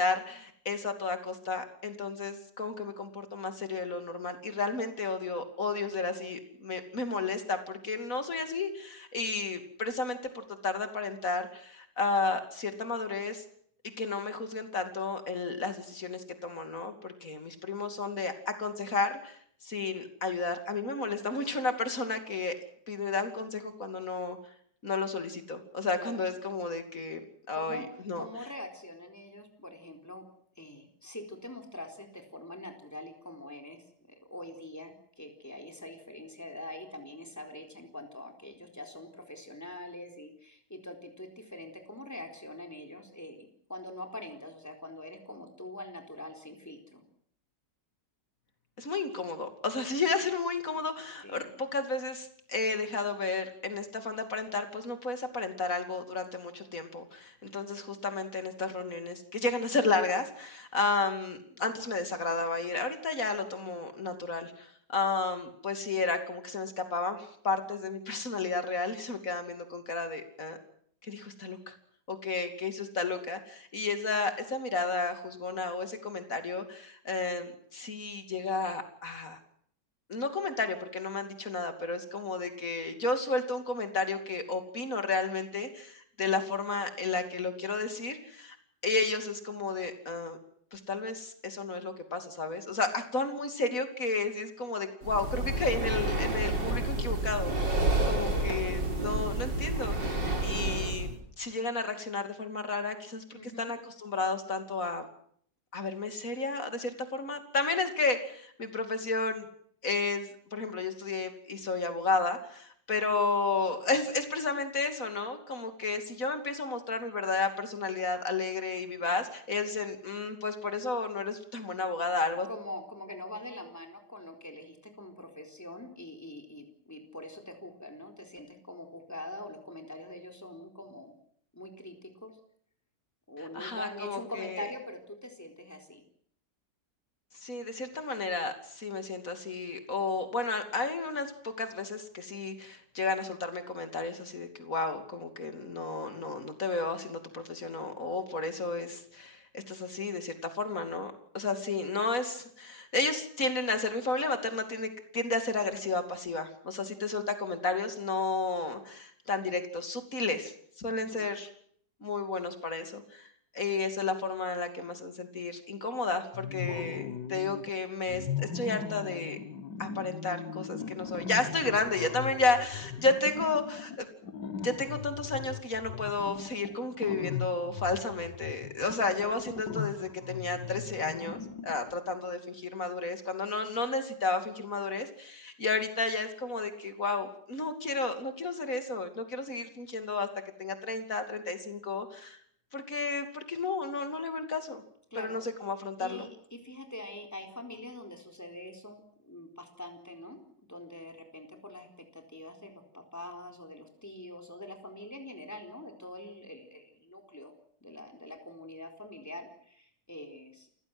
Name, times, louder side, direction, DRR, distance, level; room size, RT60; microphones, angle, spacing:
voice 1, 0.0-13.4 13.8-22.6 22.9-24.4 24.8-27.2 27.5-28.3 48.8-70.6 71.0-71.7 72.1-79.4 80.1-88.6 88.8-90.4 90.7-100.1 100.4-101.1 101.4-105.1 105.7-109.5 109.8-122.5 133.5-134.6 137.3-161.5 162.0-163.3 163.5-169.4 169.8-174.1 174.6-190.3 190.6-192.4 192.7-194.8 195.1-196.3, left 3 dB, 50° left, 8 dB, 3.2 m, -32 dB
voice 2, 27.5-27.9 28.2-30.2 30.6-47.0 51.2-51.4 103.3-103.7 122.5-131.1 131.5-132.3 133.3-136.1 160.9-161.3 195.1-195.4 196.0-200.4 200.7-207.5 207.8-210.7, left 1 dB, 10° left, 4 dB, 4.1 m, -44 dB
Breathing, 95.0-101.1, right 2 dB, 80° right, 5.3 m, -30 dB
sound 1, 166.3-167.7 168.1-182.0, left 8 dB, 75° left, 2.0 m, -39 dB
29.0 x 16.0 x 7.9 m, 0.64 s
omnidirectional pair, 1.9 m